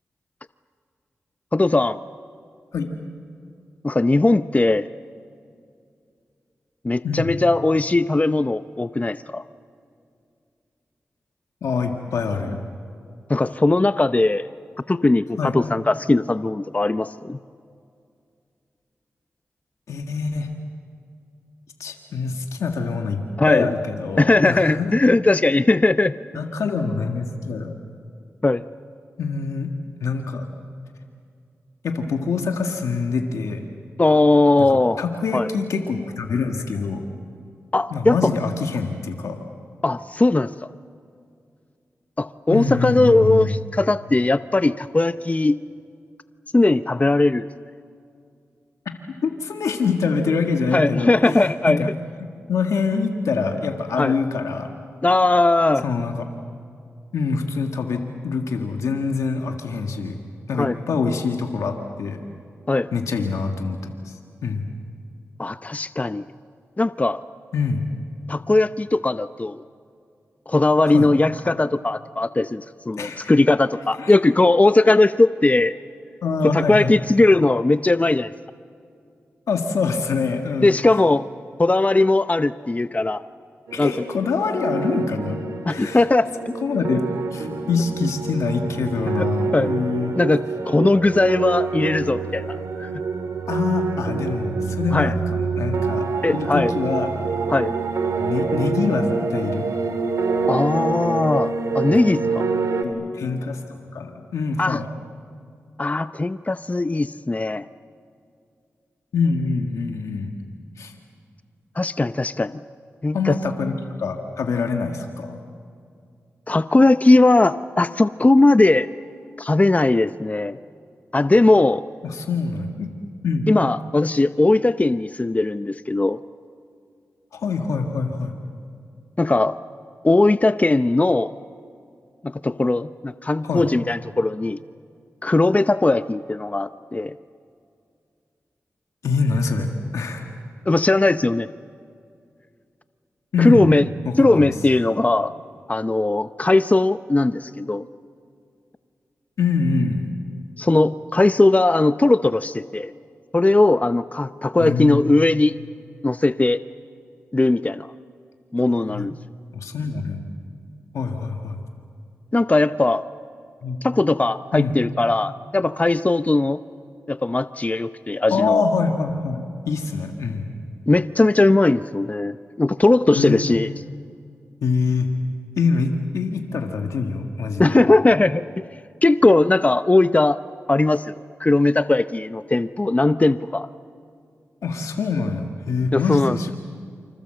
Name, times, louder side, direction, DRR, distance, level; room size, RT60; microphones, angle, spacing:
voice 1, 1.5-2.0 3.8-4.9 6.8-9.4 13.3-14.5 14.9-17.4 23.4-23.7 24.2-26.1 28.4-28.6 34.0-35.0 35.3-35.5 37.7-38.2 39.8-40.5 42.2-45.6 46.5-47.5 50.7-51.9 54.0-54.1 55.0-55.8 60.6-60.8 62.7-62.9 65.4-66.3 66.8-67.2 68.3-69.6 70.5-75.7 76.4-78.3 80.6-81.2 81.6-83.2 83.8-83.9 85.7-86.5 89.2-89.3 89.5-89.7 90.1-92.9 94.9-95.1 96.2-96.7 97.5-97.7 100.5-102.4 104.6-104.8 105.8-107.7 111.8-112.6 113.0-113.4 116.5-118.9 119.4-120.6 121.1-121.8 123.5-126.2 129.2-129.5 130.0-131.3 132.2-134.6 135.2-137.1 140.7-141.5 143.4-143.9 144.2-145.3 145.7-147.8 150.6-152.9 153.3-155.6 156.0-156.6 157.3-157.9 158.5-159.2 162.3-163.0 163.8-166.6 167.1-168.6 170.9-173.7 177.6-178.4 179.0-180.4 180.7-183.7 185.9-186.4, left 2 dB, 30° left, 12 dB, 0.7 m, -19 dB
voice 2, 11.6-12.6 15.4-15.6 19.9-20.5 21.8-24.9 26.3-27.7 29.2-29.7 30.0-30.5 31.8-33.6 34.6-37.0 37.9-39.4 42.5-43.6 49.2-51.9 52.2-54.7 55.8-56.3 57.1-60.2 60.5-62.2 62.9-64.7 67.5-67.9 70.9-71.1 73.0-73.3 74.0-74.1 74.9-75.0 76.2-77.0 79.5-81.0 83.7-85.4 85.7-86.0 86.6-87.0 87.3-90.2 93.5-96.1 96.3-97.1 98.2-99.7 101.9-102.0 102.8-103.6 103.9-104.9 109.1-110.3 110.8-110.9 113.1-113.7 114.0-115.4 122.0-122.9 123.2-123.5 127.3-128.3 133.4-133.7 139.0-140.3 143.3-143.7 144.0-144.5 149.4-150.0 154.6-155.0 158.8-159.1 159.5-160.3 160.9-161.6 163.6-163.8 164.5-164.8 168.3-170.5 173.2-173.6 174.6-175.1 175.6-177.8 184.6-186.5, left 4 dB, 85° left, 3 dB, 1.8 m, -25 dB
sound 1, 83.7-102.8, right 4 dB, 85° right, 2.3 m, -26 dB
28.5 x 26.0 x 7.8 m, 2.3 s
cardioid pair, 40°, 5 cm